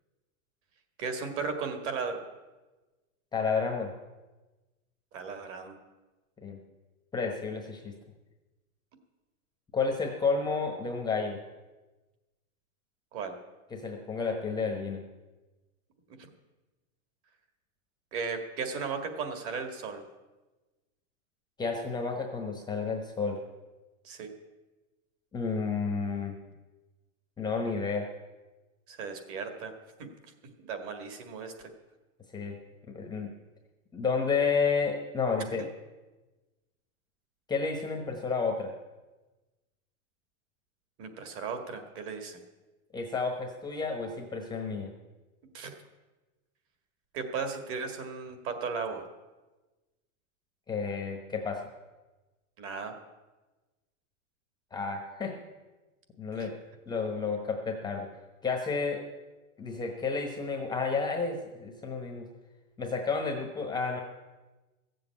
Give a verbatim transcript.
¿Qué es un perro con un taladro? Taladrando. Taladrado. Sí, predecible ese chiste. ¿Cuál es el colmo de un gallo? ¿Cuál? Que se le ponga la piel de gallina. ¿Qué, qué es una vaca cuando sale el sol? ¿Qué hace una vaca cuando salga el sol? Sí, Mm, no, ni idea. se despierta. Está malísimo este. Sí. mm, ¿Dónde? No, dice, ¿qué le dice una impresora a otra? Mi impresora a otra, ¿qué le dice? ¿Esa hoja es tuya o es impresión mía? ¿Qué pasa si tiras un pato al agua? ¿Qué, qué pasa? Nada. Ah, no le, lo, lo capté tarde. ¿Qué hace? Dice, ¿qué le dice una igua- Ah, ya es, eso no vimos. Me sacaron del grupo. Ah, no.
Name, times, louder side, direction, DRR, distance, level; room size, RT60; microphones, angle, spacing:
voice 1, 1.0-2.2 5.1-5.7 13.1-13.3 18.1-20.0 24.0-24.3 28.9-29.7 30.0-30.1 30.6-31.5 41.0-42.4 45.5-45.7 47.1-49.0 52.6-52.9 56.4-56.5, right 5 dB, 30° right, 6 dB, 2.0 m, -35 dB
voice 2, 3.3-3.9 6.4-6.6 7.1-7.9 9.7-11.4 13.7-15.0 21.6-23.4 25.3-26.3 27.4-28.1 32.3-32.5 32.9-33.3 33.9-35.7 37.5-38.7 42.9-44.9 50.7-51.6 54.7-55.4 56.2-56.5 56.9-58.1 58.4-59.0 59.6-62.3 62.8-64.0, left 5 dB, 10° left, 2 dB, 1.0 m, -31 dB
15.5 x 7.7 x 8.5 m, 1.2 s
supercardioid pair, 150°, 41 cm